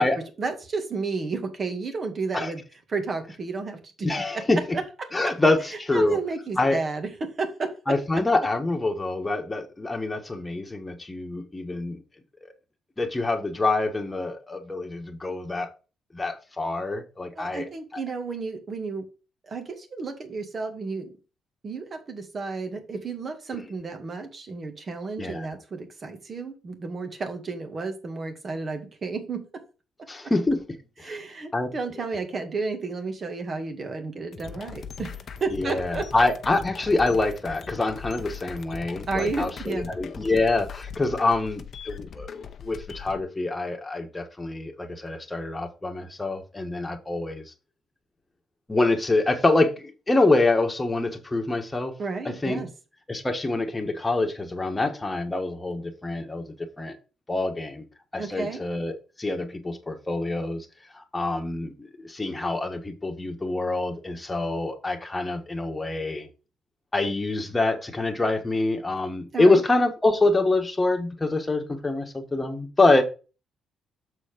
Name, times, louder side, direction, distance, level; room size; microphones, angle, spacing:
voice 1, 0.0-2.6 2.9-4.1 4.3-4.4 5.2-5.3 5.9-8.0 17.4-19.1 19.5-21.2 21.6-29.6 31.0-36.1 39.1-39.8 52.0-52.7 58.2-58.6 69.3-69.6, right 4 dB, 40° right, 1.9 m, -32 dB
voice 2, 4.0-4.8 5.1-6.2 6.6-6.8 7.9-12.0 12.4-12.5 13.0-15.7 16.1-17.7 23.5-23.6 25.2-25.5 30.1-31.2 31.5-31.7 35.5-47.5 48.7-51.9 52.2-52.6 53.1-57.0 57.3-57.9 58.1-60.7 60.9-66.3 66.9-73.0, left 2 dB, 15° left, 1.5 m, -26 dB
sound 1, 34.3-43.2, left 7 dB, 55° left, 0.8 m, -40 dB
7.0 x 4.2 x 5.1 m
cardioid pair, 90°, 0 cm